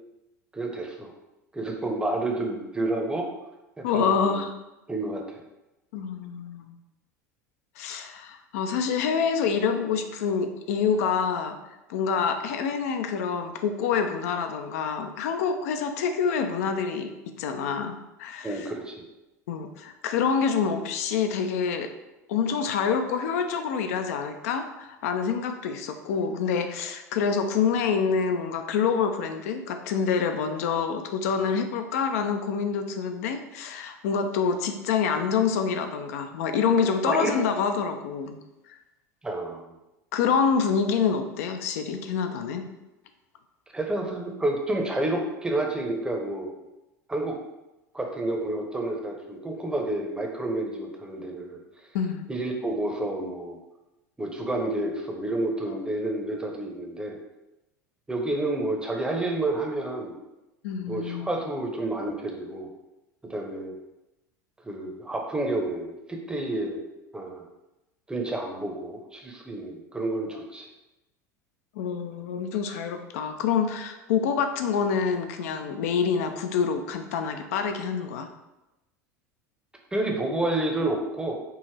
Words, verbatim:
그게 됐어. 그래서 뭐 말을 좀 덜하고 된 것 같아요. 음. 아 사실 해외에서 일해보고 싶은 이유가 뭔가 해외는 그런 보고의 문화라든가 한국 회사 특유의 문화들이 있잖아. 네 그렇지. 음. 그런 게 좀 없이 되게 엄청 자유롭고 효율적으로 일하지 않을까라는 생각도 있었고 근데 그래서 국내에 있는 뭔가 글로벌 브랜드 같은 데를 먼저 도전을 해볼까라는 고민도 드는데 뭔가 또 직장의 안정성이라든가 막 이런 게 좀 떨어진다고 하더라고. 아. 그런 분위기는 어때 확실히 캐나다는? 캐나다는 그 좀 자유롭긴 하지. 그러니까 뭐 한국 같은 경우에 어떤 회사 좀 꼼꼼하게 마이크로 매니지먼트 하는 데는 음. 일일 보고서 뭐, 뭐 주간 계획서 뭐 이런 것도 내는 회사도 있는데 여기는 뭐 자기 할 일만 하면 음. 뭐 휴가도 좀 많은 편이고 그다음에 그 아픈 경우에 틱데이에 아, 눈치 안 보고 쉴 수 있는 그런 건 좋지. 어, 엄청 자유롭다. 그럼 보고 같은 거는 그냥 메일이나 구두로 간단하게 빠르게 하는 거야? 특별히 보고할 일은 없고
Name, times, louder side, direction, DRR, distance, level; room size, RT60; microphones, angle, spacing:
voice 1, 0.5-1.1 1.5-3.3 3.8-4.4 4.9-5.4 18.4-19.0 37.1-37.3 39.2-39.6 43.7-46.5 47.1-47.4 47.9-51.6 52.3-53.6 54.2-57.2 58.1-60.1 60.9-62.7 63.2-63.7 64.6-66.8 67.1-67.4 68.1-70.7 79.9-81.3, right 2 dB, 10° right, 1 dB, 0.8 m, -29 dB
voice 2, 3.8-4.5 5.9-6.7 7.8-11.6 11.9-17.1 17.4-18.7 19.5-21.9 22.3-38.4 38.7-38.8 40.1-42.6 51.9-52.2 60.6-61.4 71.8-78.3, left 6 dB, 60° left, 7 dB, 0.5 m, -27 dB
4.6 x 2.9 x 3.3 m, 0.99 s
figure-of-eight pair, 75°, 9 cm